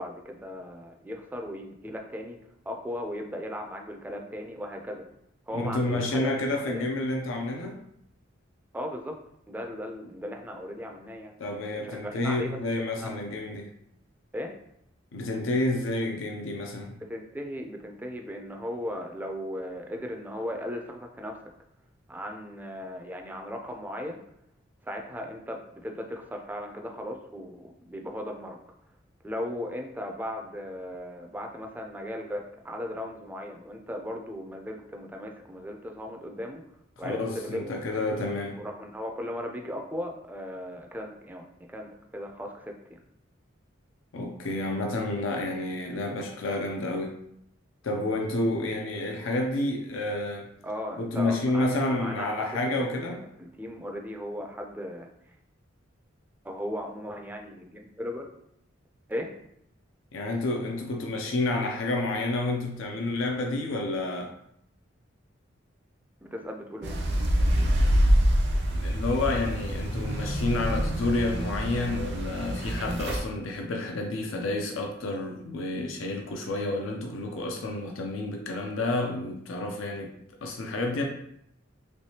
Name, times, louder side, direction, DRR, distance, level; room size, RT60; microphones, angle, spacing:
voice 1, 0.0-2.4 2.7-5.0 5.5-6.3 6.7-6.9 8.7-9.1 9.5-11.3 11.8-13.4 14.3-14.5 17.1-21.4 22.1-24.2 24.8-28.6 29.2-36.6 37.0-37.7 38.6-43.0 50.6-55.1 56.4-58.3 59.1-59.3 66.2-67.0, equal, 10° right, 2 dB, 0.3 m, -37 dB
voice 2, 5.5-7.8 11.4-13.7 15.1-17.0 37.0-38.6 44.1-47.1 47.8-50.5 51.0-53.2 60.1-64.3 68.7-80.1 80.4-81.1, left 2 dB, 85° left, 2 dB, 0.5 m, -29 dB
sound 1, 66.8-73.2, equal, 60° right, 0.6 m, -26 dB
3.2 x 3.0 x 2.8 m, 0.75 s
head